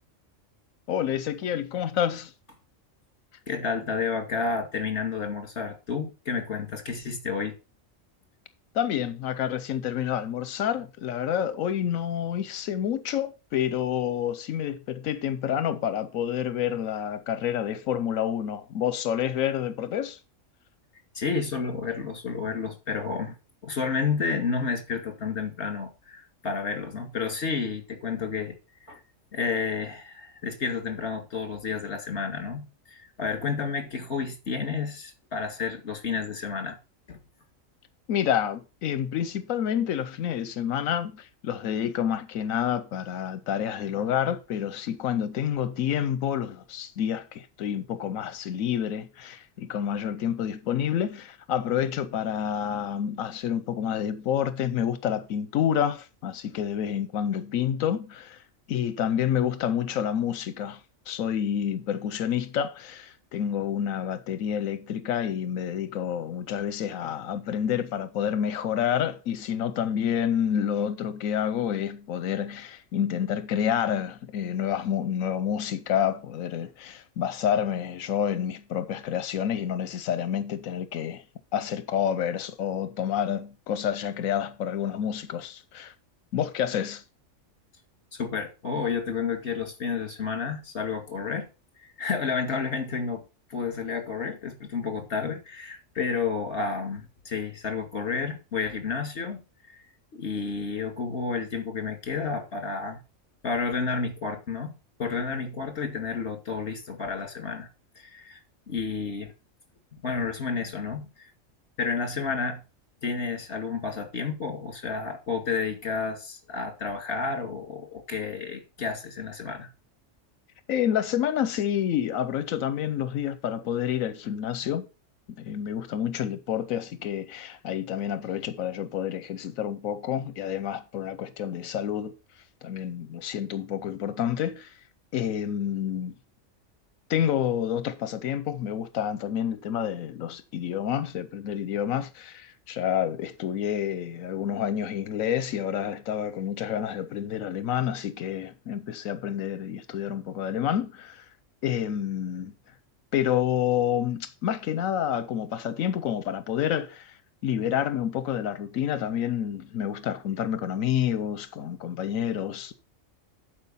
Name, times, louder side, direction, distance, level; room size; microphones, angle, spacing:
voice 1, 0.9-2.3 8.7-20.2 38.1-81.2 81.5-85.9 86.3-87.0 120.7-124.9 125.3-134.8 135.1-136.1 137.1-151.3 151.6-152.5 153.1-162.7, left 9 dB, 85° left, 1.1 m, -28 dB
voice 2, 3.5-7.6 21.1-23.3 23.6-28.6 28.9-29.0 29.3-36.8 37.1-37.2 88.1-91.5 92.0-93.2 93.5-99.4 99.7-99.8 100.1-103.0 103.4-104.7 105.0-107.7 108.0-108.4 108.7-109.3 109.9-111.3 111.8-112.6 113.0-119.7, left 5 dB, 55° left, 2.5 m, -31 dB
11.5 x 4.8 x 5.5 m
omnidirectional pair, 1.4 m